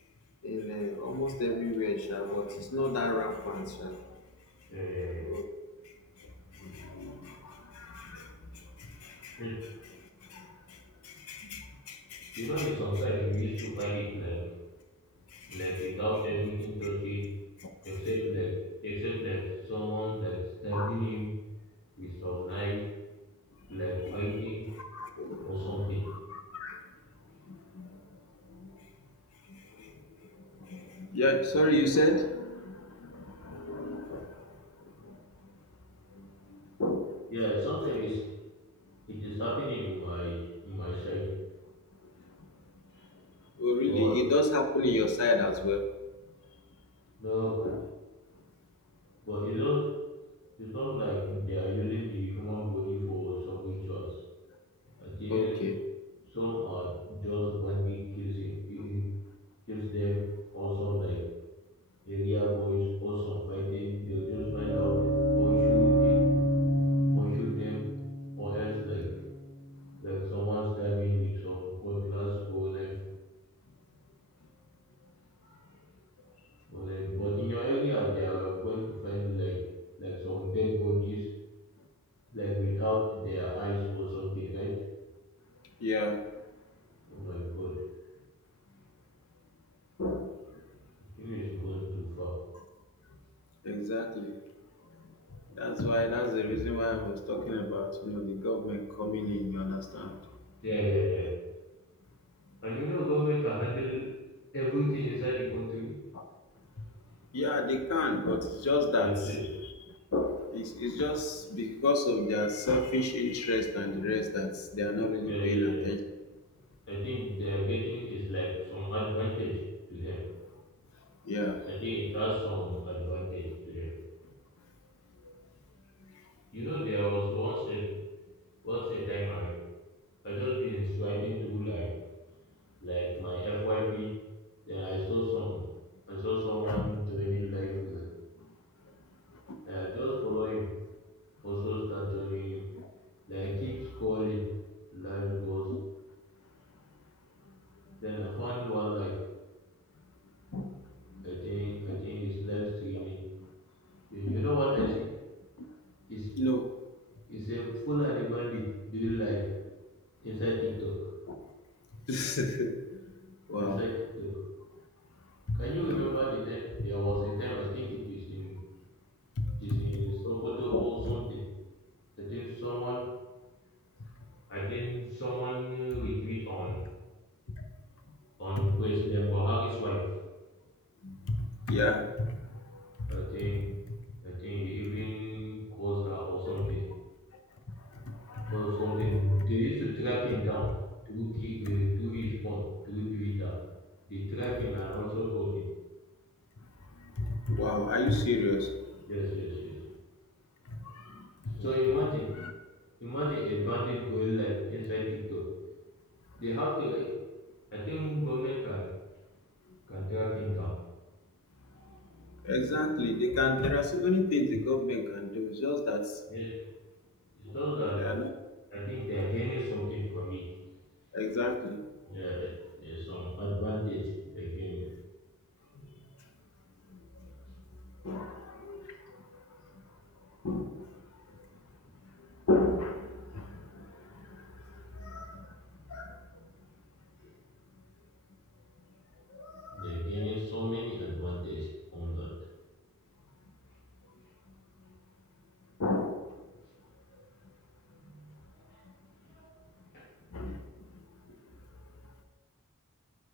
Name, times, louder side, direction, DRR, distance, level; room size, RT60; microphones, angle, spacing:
voice 1, 0.4-4.0 5.2-5.4 6.6-8.3 9.2-9.4 10.3-10.5 11.3-12.7 13.6-13.7 15.5-15.7 20.7-20.9 24.0-24.2 24.8-25.7 26.1-26.8 27.5-27.9 30.7-34.3 36.8-37.1 43.6-45.8 47.6-47.8 55.3-55.8 58.8-58.9 85.8-86.2 90.0-90.3 93.6-94.3 95.6-100.2 106.1-106.2 107.3-109.1 109.6-109.7 110.1-116.0 121.3-121.6 136.6-136.8 139.5-139.6 142.8-142.9 150.5-150.7 152.9-153.1 154.3-154.4 154.8-154.9 156.4-156.7 161.3-161.4 162.1-162.7 163.5-163.8 165.5-165.6 169.7-169.8 170.7-171.1 176.0-176.1 181.0-181.1 181.7-182.4 183.7-183.8 188.3-188.6 197.2-198.7 200.7-200.8 201.1-201.2 202.4-202.5 212.4-216.0 218.0-218.3 221.1-221.8 228.0-228.8 230.4-230.7 232.5-233.1 233.3-233.8 235.0-235.3 235.9-236.1 239.7-240.3 245.8-246.2 250.3-250.6, left 2 dB, 85° left, 6 dB, 0.7 m, -30 dB
voice 2, 4.7-5.3 9.4-9.5 12.4-14.5 15.5-17.3 17.8-21.4 22.0-22.9 23.7-24.7 25.4-26.1 37.3-38.3 39.1-41.4 43.8-44.3 47.2-47.7 49.2-50.0 50.6-54.2 55.0-55.7 56.3-59.1 59.7-60.3 60.5-61.3 62.1-65.1 65.4-66.2 67.1-67.9 68.4-69.2 70.0-73.0 75.4-75.5 76.7-79.7 80.0-81.3 82.3-84.8 87.1-87.8 91.2-92.4 100.6-101.4 102.6-104.2 104.5-106.0 109.0-109.4 115.2-115.9 116.9-120.3 121.6-124.0 126.5-128.0 128.6-129.6 130.2-132.0 132.8-134.2 134.7-135.7 136.1-138.1 139.6-140.7 141.4-142.7 143.3-144.5 144.9-145.8 148.0-149.3 151.2-153.2 154.1-155.1 156.1-156.4 157.3-159.6 160.2-161.1 163.6-164.4 165.5-168.6 169.6-171.5 172.2-173.1 174.5-176.8 178.4-180.2 183.1-183.7 184.2-186.9 188.5-190.8 191.1-193.6 194.1-195.7 199.1-199.9 201.6-202.4 203.0-205.5 206.4-207.2 207.7-208.9 209.9-210.8 211.8-212.0 216.3-216.6 217.4-218.2 218.7-220.5 222.1-224.9 239.7-242.4 248.0-248.3 248.7-248.8 249.3-249.6 249.9-250.1, equal, 50° left, -6 dB, 1.8 m, -33 dB
sound 1, 64.1-69.9, equal, 25° left, 1.1 m, -27 dB
5.2 x 4.1 x 4.6 m, 1.1 s
head